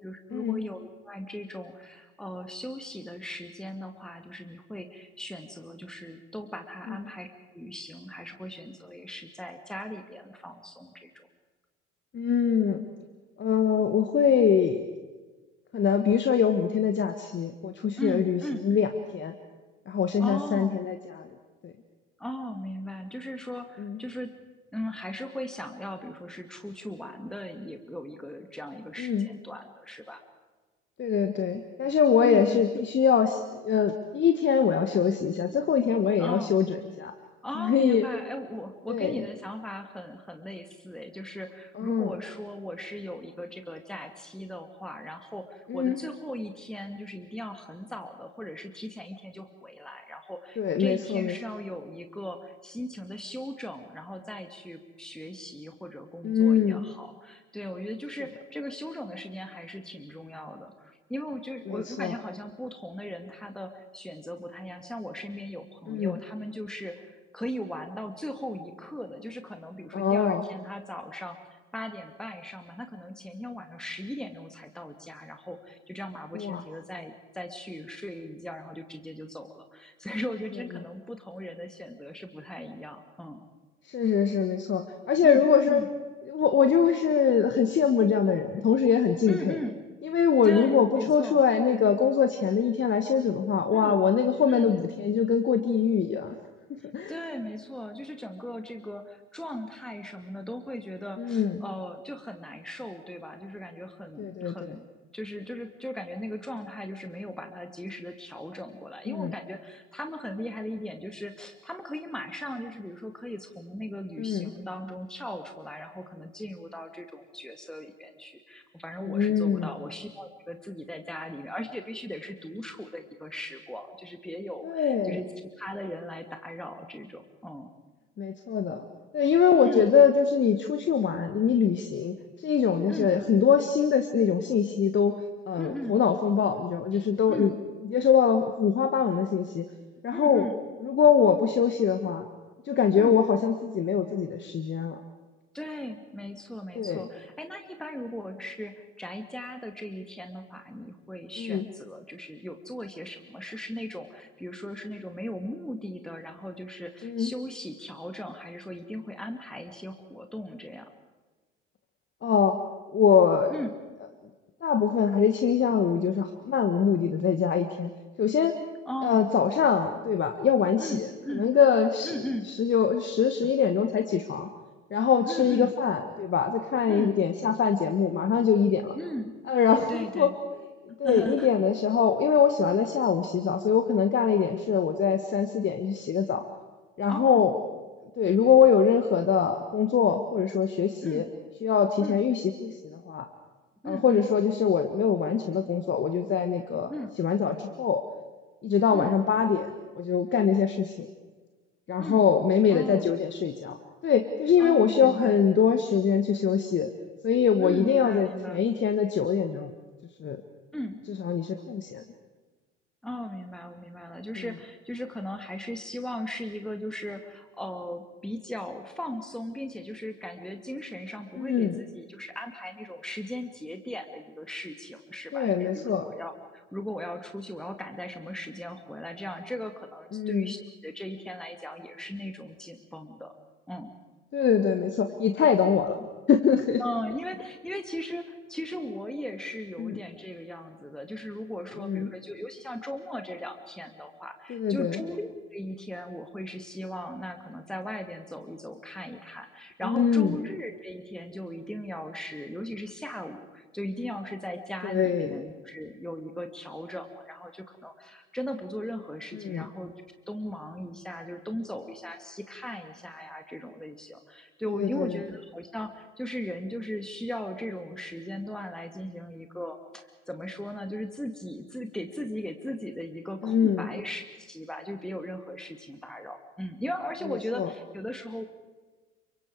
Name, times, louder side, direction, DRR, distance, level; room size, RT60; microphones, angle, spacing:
voice 1, 0.0-11.3 18.0-18.7 20.2-20.8 22.2-24.3 24.7-30.2 32.2-32.8 36.2-36.6 37.4-71.4 71.7-83.4 85.2-85.4 85.7-85.9 89.3-89.8 90.4-91.4 93.7-94.0 94.5-94.7 96.8-104.8 105.1-125.3 125.6-127.7 129.6-129.9 132.9-133.1 135.6-136.0 136.9-137.0 137.3-137.6 140.1-140.6 142.9-143.2 145.5-160.9 163.5-163.8 168.9-169.2 170.8-171.5 172.0-172.5 175.3-175.7 176.9-177.1 178.9-179.4 179.9-180.3 181.0-181.5 187.1-187.5 191.0-191.3 192.0-192.2 193.8-194.3 196.9-197.1 198.9-199.1 202.0-202.3 202.7-203.1 204.6-205.4 207.6-208.6 210.7-211.0 213.0-233.3 233.7-233.9 236.8-259.9 260.3-278.4, left 1 dB, ahead, 5 dB, 2.4 m, -38 dB
voice 2, 12.1-12.8 13.4-14.8 15.7-19.3 19.9-21.3 21.6-21.7 23.8-24.0 29.0-29.3 31.0-37.1 37.6-38.1 38.9-39.2 41.8-42.1 45.7-46.0 50.6-51.4 56.2-56.8 61.7-62.1 65.9-66.2 69.9-70.4 76.3-76.6 83.9-85.8 86.3-89.6 90.0-96.4 96.7-97.1 101.2-101.6 104.2-104.8 109.1-109.3 114.2-114.5 119.0-119.7 124.6-125.2 128.2-128.9 129.1-135.1 135.5-137.5 137.9-139.6 140.0-140.5 140.8-142.2 142.7-145.0 146.8-147.1 151.4-151.6 157.0-157.3 162.2-162.6 162.9-163.5 164.6-167.9 168.2-168.5 169.0-172.1 172.4-174.5 174.9-179.0 179.5-180.3 180.8-186.4 187.0-187.5 188.2-191.3 191.6-193.3 193.8-196.9 197.2-198.0 198.6-199.7 200.0-201.1 201.9-203.8 204.0-206.9 207.2-209.7 210.2-210.4 211.1-212.0 214.4-214.5 221.4-221.8 225.3-226.0 230.1-230.5 234.3-236.0 236.3-236.8 239.8-240.0 241.8-242.1 244.5-245.0 249.8-250.4 254.8-255.3 259.3-259.7 264.7-265.2 273.4-273.9 277.5-277.7, left 7 dB, 30° left, 8 dB, 1.8 m, -24 dB
29.5 x 25.0 x 4.9 m, 1.3 s
figure-of-eight pair, 65°, 35 cm